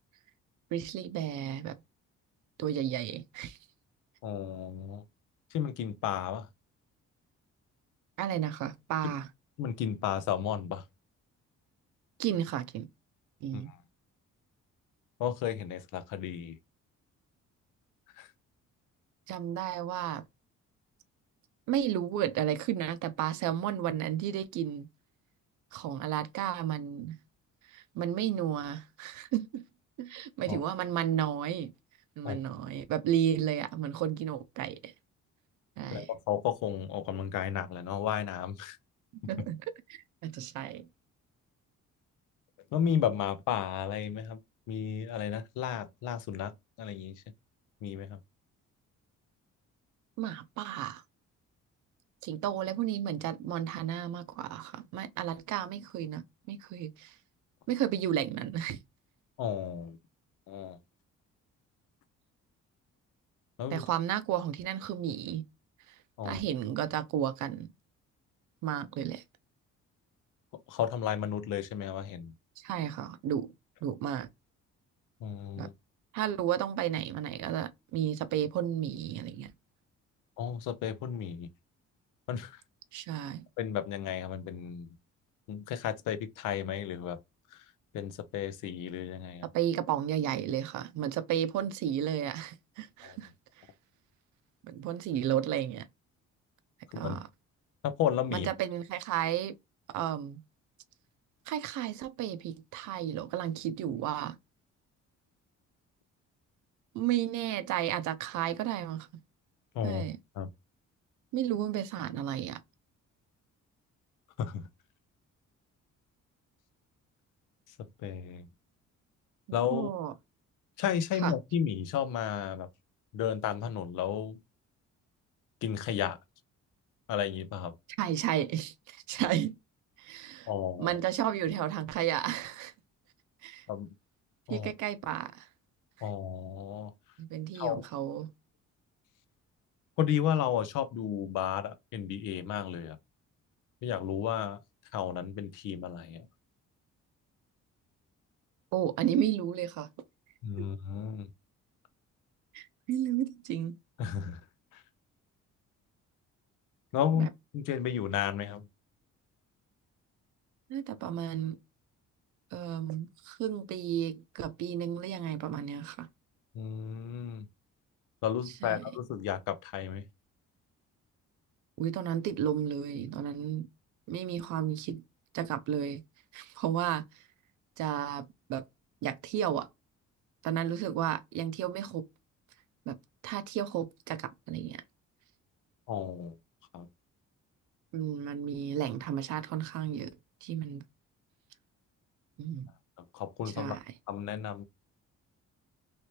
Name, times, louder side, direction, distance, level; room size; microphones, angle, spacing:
voice 1, 0.7-1.8 2.6-3.6 8.2-9.3 12.2-12.9 13.4-13.7 19.3-20.2 21.7-24.9 25.7-27.2 27.7-29.6 30.0-31.7 32.2-34.9 35.8-36.1 39.3-40.9 50.2-51.0 52.2-57.1 57.7-58.8 63.7-65.4 66.2-67.7 68.6-69.2 72.6-73.5 73.8-74.3 75.6-75.7 76.1-79.5 82.9-83.5 89.5-93.3 94.6-95.9 96.9-97.3 98.3-99.6 99.9-100.4 101.5-104.4 106.9-109.1 109.8-110.2 111.3-112.6 119.7-120.1 121.2-121.3 128.0-129.6 130.0-130.5 130.8-132.7 133.4-133.7 134.5-135.5 137.2-138.3 148.7-149.9 152.5-153.8 157.2-157.3 160.7-161.6 162.5-166.1 168.6-168.8 171.8-173.7 174.1-175.0 175.3-176.0 176.3-177.2 177.8-178.6 179.0-179.7 180.4-182.1 182.9-183.0 183.2-184.8 187.9-190.1 190.4-190.8 192.4-192.7 193.6-193.8, right 11 dB, 75° right, 0.5 m, -33 dB
voice 2, 4.2-5.0 5.5-6.5 9.0-9.1 9.6-10.8 13.5-13.8 15.2-16.6 18.2-18.3 30.5-30.6 32.2-32.4 35.9-38.8 39.2-39.3 42.7-44.4 44.7-47.2 47.8-48.2 59.4-60.0 60.5-60.8 63.6-63.8 66.2-66.4 70.7-72.3 75.2-75.7 80.4-81.5 82.3-82.6 83.6-84.9 85.5-87.2 87.5-87.6 87.9-89.5 93.0-93.2 96.9-97.2 97.8-98.5 109.7-110.1 110.4-110.5 114.4-114.7 118.0-118.5 119.5-119.9 120.8-122.7 123.1-124.4 125.6-126.2 127.1-127.7 130.5-131.0 133.7-133.9 134.5-134.7 136.0-136.9 137.5-137.8 140.0-143.0 143.8-144.6 144.9-146.3 150.4-151.3 154.0-154.4 154.7-154.8 156.9-158.7 166.5-167.5 168.2-170.0 185.9-186.3 186.7-186.9 193.1-193.8 194.1-194.6, left 9 dB, 90° left, 0.6 m, -33 dB
3.1 x 2.8 x 3.1 m
cardioid pair, 90°, 30 cm